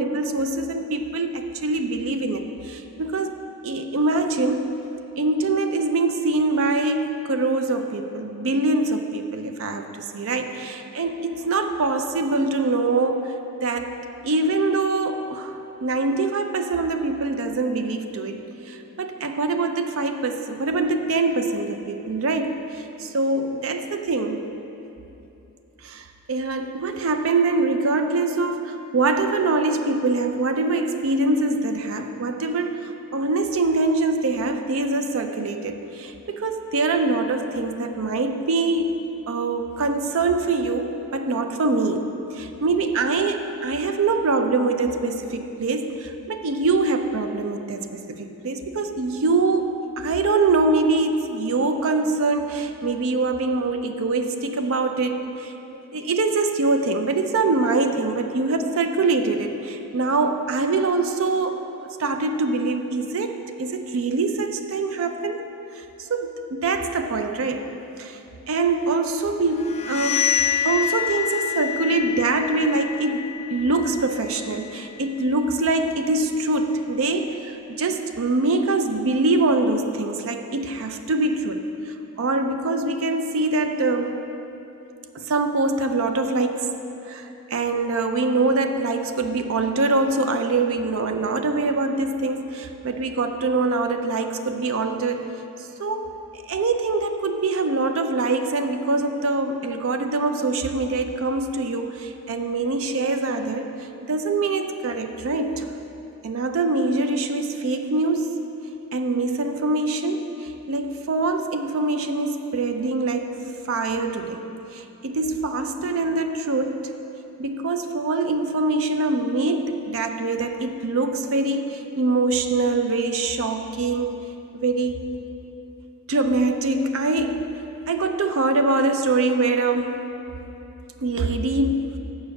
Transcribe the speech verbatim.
reliable sources and people actually believe in it. Because i- imagine, internet is being seen by crores of people, billions of people, if I have to say, right? And it's not possible to know that even though ninety-five percent of the people doesn't believe to it, but uh, what about that five percent? What about the ten percent of people, right? So that's the thing. Yeah, what happened then, regardless of whatever knowledge people have, whatever experiences that have, whatever honest intentions they have, they just circulate it. Because there are a lot of things that might be uh, concern for you, but not for me. Maybe I I have no problem with that specific place, but you have problem with that specific place because you, I don't know, maybe it's your concern, maybe you are being more egoistic about it. It is just your thing, but it's not my thing, but you have circulated it. Now I will also started to believe, is it? Is it really such thing happen? So th- that's the point, right? And also people, um, also things are circulate that way, like it looks professional. It looks like it is truth. They just make us believe on those things, like it have to be truth. Or because we can see that uh, some posts have lot of likes, and uh, we know that likes could be altered also. Earlier we know not aware about these things, but we got to know now that likes could be altered. So anything that could be have lot of likes, and because of the algorithm of social media it comes to you and many shares are there, doesn't mean it's correct, right? Another major issue is fake news and misinformation. Like false information is spreading like fire today. It is faster than the truth because false information are made that way that it looks very emotional, very shocking, very dramatic. I I got to heard about a story where a lady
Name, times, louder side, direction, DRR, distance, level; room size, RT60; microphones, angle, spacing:
voice 1, 0.0-3.3 3.6-4.7 5.2-13.3 13.6-14.0 14.2-24.4 25.8-65.4 65.8-65.9 66.1-67.7 68.0-68.2 68.5-70.4 70.6-84.2 85.1-86.7 87.1-95.3 95.8-96.2 96.5-105.7 106.2-108.4 108.9-113.3 113.7-114.4 114.7-116.9 117.4-124.2 124.5-125.0 126.1-130.1 131.0-132.0, right 3 dB, 65° right, 7 dB, 0.5 m, -24 dB
sound 1, 69.5-75.2, left 10 dB, 30° left, 0.3 m, -27 dB
7.0 x 5.3 x 6.9 m, 2.9 s
head